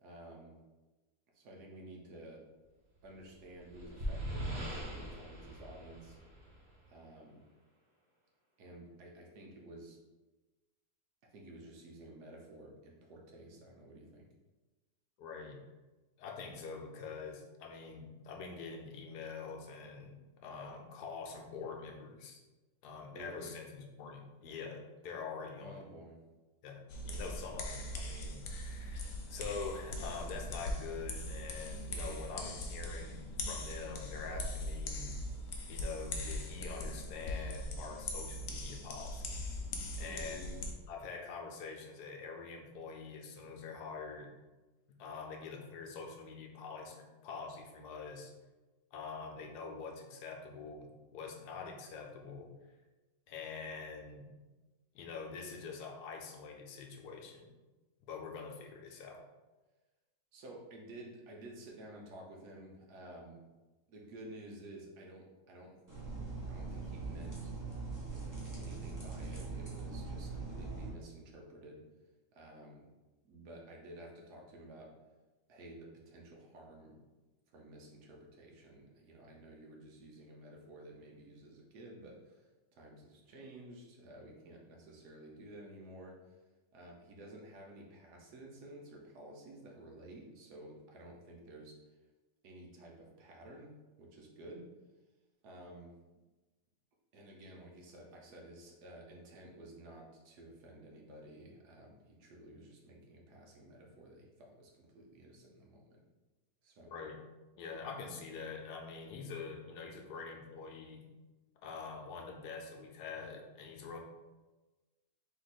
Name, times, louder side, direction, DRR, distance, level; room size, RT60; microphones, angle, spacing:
voice 1, 0.0-0.6 1.3-2.4 3.0-6.2 6.9-7.4 8.6-10.0 11.3-14.3 23.1-23.5 25.6-26.2 39.9-40.6 60.3-63.4 63.9-65.8 66.5-67.5 68.5-71.8 72.3-72.9 73.3-74.9 75.5-77.0 77.5-86.4 86.7-91.7 92.4-93.7 94.0-94.7 95.4-95.9 97.1-106.0 106.6-106.9, right 1 dB, 70° right, -1 dB, 1.4 m, -52 dB
sound 1, 3.2-6.8, right 1 dB, 45° right, 1.1 m, -41 dB
voice 2, 15.2-15.6 16.2-22.4 22.8-25.8 26.6-35.1 35.7-39.4 40.0-40.5 40.9-44.3 45.0-48.3 48.9-52.5 53.3-54.3 54.9-57.5 58.1-59.3 106.9-107.2 107.6-111.1 111.6-114.0, left 5 dB, 80° left, 2 dB, 1.2 m, -45 dB
sound 2, 26.9-40.7, left 1 dB, 60° left, 0.9 m, -41 dB
sound 3, 65.9-70.9, right 4 dB, 15° right, 0.8 m, -41 dB
3.8 x 3.0 x 4.1 m, 1.2 s
omnidirectional pair, 1.8 m